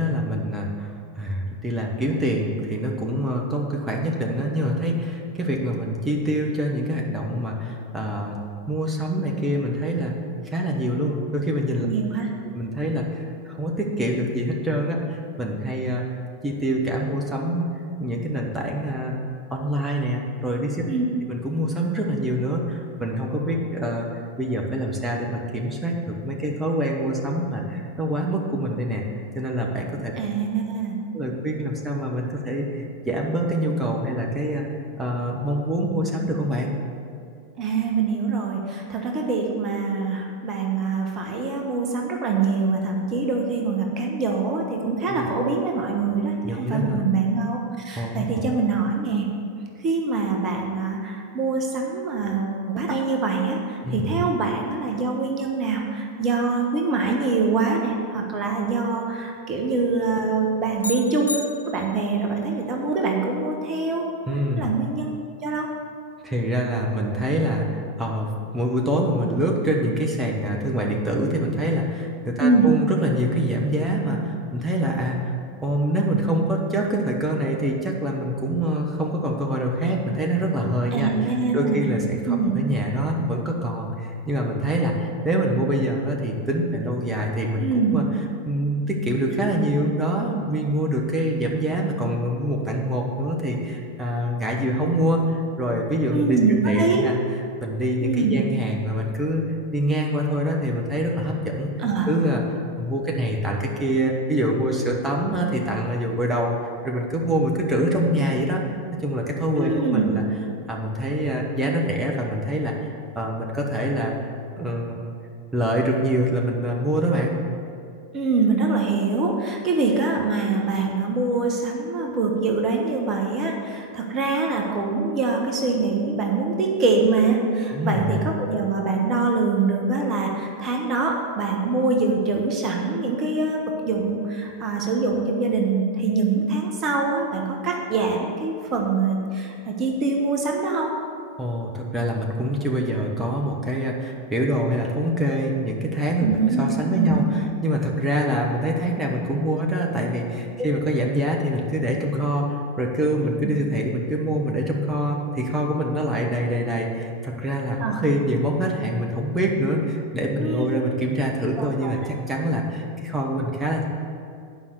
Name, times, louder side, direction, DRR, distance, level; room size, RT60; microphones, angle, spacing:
voice 1, 0.0-8.4 8.7-10.1 10.4-11.9 12.5-16.0 16.4-19.1 19.5-20.8 21.3-30.1 31.1-36.7 45.1-45.2 46.4-47.0 48.0-48.4 53.8-54.2 64.3-64.7 66.2-75.3 75.6-87.6 87.9-88.0 88.4-97.2 97.6-102.4 102.8-106.6 106.8-110.2 110.7-112.9 113.1-115.0 115.5-117.3 127.7-128.2 141.4-162.0 162.3-163.9, equal, 10° right, -1 dB, 1.3 m, -25 dB
voice 2, 11.8-12.3 20.9-21.0 30.1-31.0 37.6-49.3 49.8-64.1 64.6-65.2 65.4-65.7 72.4-72.7 80.9-81.8 82.2-82.5 87.6-88.0 96.1-97.1 98.0-98.4 101.8-102.1 109.5-110.1 118.1-140.9 146.2-146.6 146.9-147.2 150.6-150.7 157.8-158.0 160.4-160.7 161.6-161.9, right 4 dB, 30° right, 1 dB, 1.3 m, -24 dB
sound 1, 60.8-62.2, left 3 dB, 75° left, 0.5 m, -33 dB
9.3 x 5.5 x 8.1 m, 2.3 s
figure-of-eight pair, 90°, 0 cm